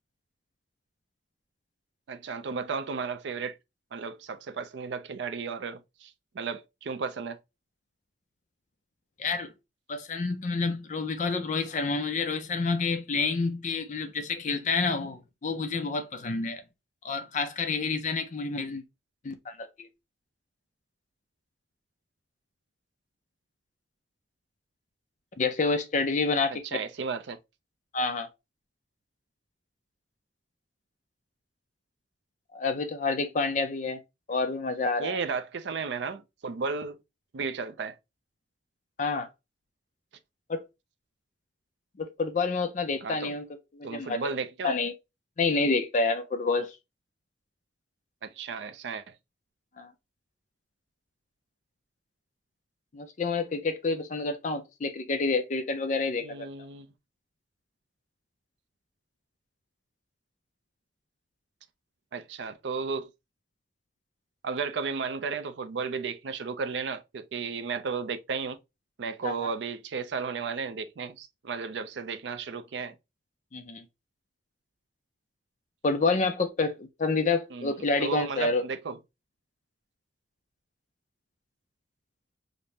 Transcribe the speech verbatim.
अच्छा, तो बताओ तुम्हारा फेवरेट, मतलब सबसे पसंदीदा खिलाड़ी, और मतलब क्यों पसंद है? यार पसंद तो मतलब रो बिकॉज ऑफ रोहित शर्मा, मुझे रोहित शर्मा के प्लेइंग के मतलब जैसे खेलता है ना वो वो मुझे बहुत पसंद है। और खासकर यही रीजन है कि मुझे मुझे पसंद आती है। जैसे वो स्ट्रेटजी बना के अच्छा, खेल। ऐसी बात है। हाँ हाँ। अभी तो हार्दिक पांड्या भी है, और भी मजा आ रहा है। ये रात के समय में ना फुटबॉल भी चलता है। हाँ। बट बट फुटबॉल में उतना हाँ, देखता तो नहीं हूँ क्योंकि मुझे तुम मजा फुटबॉल देखते आता हो? नहीं। नहीं नहीं देखता यार मैं फुटबॉल। अच्छा, ऐसा है। हाँ। मोस्टली मैं क्रिकेट को ही पसंद करता हूँ, तो इसलिए क्रिकेट ही क्रिकेट वगैरह ही देखा करता हूँ। हम्म, अच्छा, तो अगर कभी मन करे तो फुटबॉल भी देखना शुरू कर लेना, क्योंकि मैं तो देखता ही हूँ। मेरे को हाँ हाँ। अभी छह साल होने वाले हैं देखने, मतलब जब से देखना शुरू किया है। हम्म हम्म। फुटबॉल में आपको प- पसंदीदा हम्म, खिलाड़ी तो कौन सा है? मतलब देखो,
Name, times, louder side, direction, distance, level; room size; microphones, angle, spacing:
voice 1, 2.1-3.6 3.9-7.4 26.5-27.4 35.0-37.0 37.3-38.0 43.0-43.3 43.8-44.8 48.2-49.1 56.2-56.9 62.1-63.1 64.4-68.6 69.0-73.0 77.5-79.0, right 5 dB, 70° right, 0.4 m, -34 dB
voice 2, 9.2-9.5 9.9-16.6 17.0-18.8 19.2-19.9 25.4-26.6 27.9-28.3 32.5-34.0 34.3-35.2 39.0-39.3 40.5-40.6 42.0-43.5 43.7-44.2 44.6-44.9 45.4-46.7 49.8-49.9 52.9-56.5 69.2-69.5 73.5-73.8 75.8-78.6, left 4 dB, 40° left, 0.4 m, -28 dB
5.1 x 2.0 x 2.7 m
head